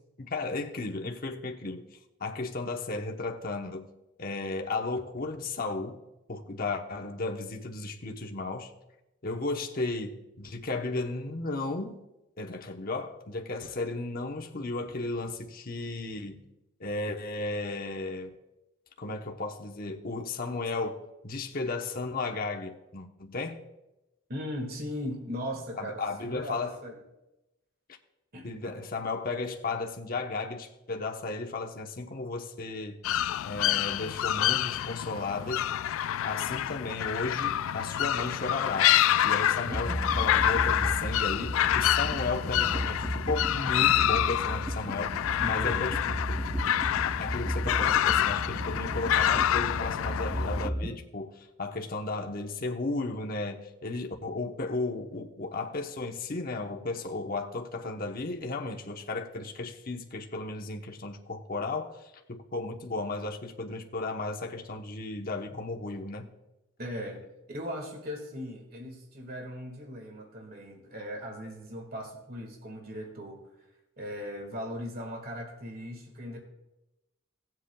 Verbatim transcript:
Cara, é incrível, é- foi, foi incrível. A questão da série retratando é, a loucura de Saul, por, da, da visita dos espíritos maus. Eu gostei de que a Bíblia não. É, da que a Bíblia, ó, de que a série não excluiu aquele lance que. é, é, como é que eu posso dizer? O Samuel despedaçando Agag, não, não tem? Hum, sim, nossa, cara, A, a Bíblia surreal essa fala. série. Samuel pega a espada assim de Agag, despedaça ele e fala assim: assim como você é, deixou mães desconsoladas, assim também hoje a sua mãe chorará. E aí Samuel fala de gota de sangue aí, e Samuel também ficou muito bom o personagem de Samuel, mas é que aquilo que você está falando, tipo assim, acho que eles poderiam colocar mais coisas relacionadas a, a Davi, tipo, a questão da, dele ser ruivo, né? Ele, o, o, o, o- a pessoa em si, né? O, perso- o ator que está fazendo Davi, realmente, as características físicas, pelo menos em questão de corporal, ficou muito boa, mas eu acho que eles poderiam explorar mais essa questão de Davi como ruivo, né? É, eu acho que assim, eles tiveram um dilema também. É, às vezes eu passo por isso como diretor. É, valorizar uma característica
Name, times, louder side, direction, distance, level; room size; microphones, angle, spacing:
voice 1, 0.2-1.9 2.2-3.9 4.2-6.0 6.3-8.7 9.2-12.0 12.4-16.5 16.8-18.3 19.0-23.6 25.8-26.8 28.4-33.0 33.4-35.7 36.2-45.1 45.4-45.9 46.3-46.4 47.2-66.3, left 3 dB, 45° left, 1.0 m, -34 dB
voice 2, 24.3-27.0 28.3-28.6 45.4-45.8 66.8-73.5 74.0-76.4, equal, 45° right, 1.8 m, -38 dB
sound 1, 33.0-50.7, left 11 dB, 75° left, 0.3 m, -27 dB
sound 2, 39.7-50.9, equal, 10° right, 0.7 m, -34 dB
18.5 x 7.7 x 2.3 m
head